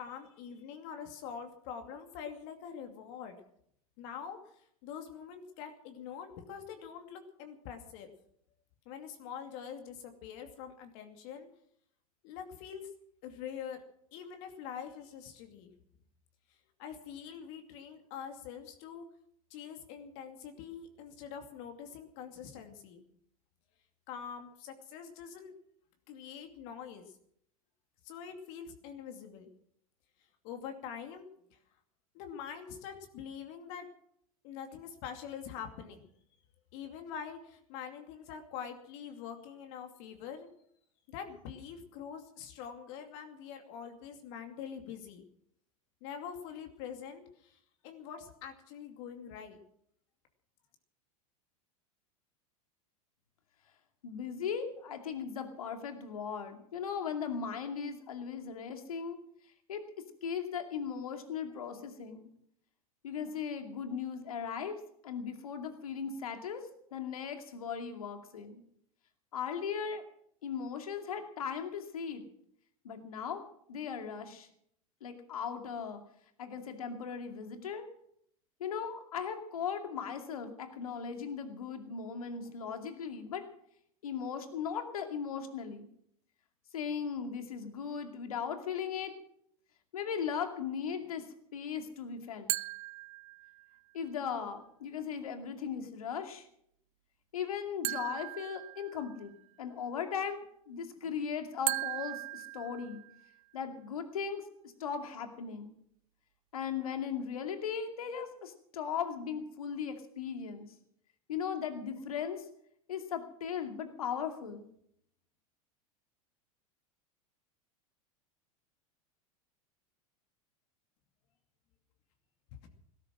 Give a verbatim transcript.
calm evening or a solved problem felt like a reward. Now, those moments get ignored because they don't look impressive. When small joys disappear from attention, luck feels rare even if life is steady. I feel we train ourselves to chase intensity instead of noticing consistency. Calm success doesn't create noise, so it feels invisible. Over time, the mind starts believing that nothing special is happening. Even while many things are quietly working in our favor, that belief grows stronger when we are always mentally busy, never fully present in what's actually going right. Busy, I think it's the perfect word. You know, when the mind is always racing, it skips the emotional processing. You can say good news arrives, and before the feeling settles, the next worry walks in. Earlier, emotions had time to sit, but now they are rush, like out a, I can say, temporary visitor. You know, I have caught myself acknowledging the good moments logically, but emotion, not the emotionally. Saying this is good without feeling it. Maybe luck need the space to be felt. If the you can say if everything is rush, even joy feel incomplete. And over time, this creates a false story that good things stop happening. And when in reality, they just stops being fully experienced. You know that difference is subtle but powerful.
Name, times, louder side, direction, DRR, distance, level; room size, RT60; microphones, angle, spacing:
voice 1, 0.0-3.4 4.0-8.1 8.9-11.5 12.2-12.9 13.2-13.8 14.1-15.7 16.8-19.0 19.5-23.0 24.1-25.5 26.1-27.0 28.0-29.5 30.4-31.3 31.5-31.6 32.1-33.9 34.4-36.0 36.7-40.5 41.1-45.2 46.0-49.6, left 7 dB, 55° left, 5 dB, 2.6 m, -45 dB
voice 2, 54.0-59.2 59.7-59.8 60.2-62.3 63.0-64.8 65.0-66.6 66.9-68.6 69.3-70.0 70.4-72.2 72.8-73.4 73.7-74.5 75.0-76.0 76.4-77.9 78.6-83.4 84.0-85.9 86.7-89.1 89.9-91.3 91.5-92.5 93.9-96.4 97.3-99.3 99.6-103.0 103.5-104.4 104.8-105.7 106.5-110.7 111.3-112.4 112.9-114.6, left 7 dB, 75° left, 6 dB, 2.4 m, -38 dB
sound 1, 92.5-93.8 97.8-99.4 101.7-103.4, right 17 dB, 65° right, 0.6 m, -38 dB
18.0 x 13.0 x 6.3 m, 0.69 s
hypercardioid pair, 90°, 19 cm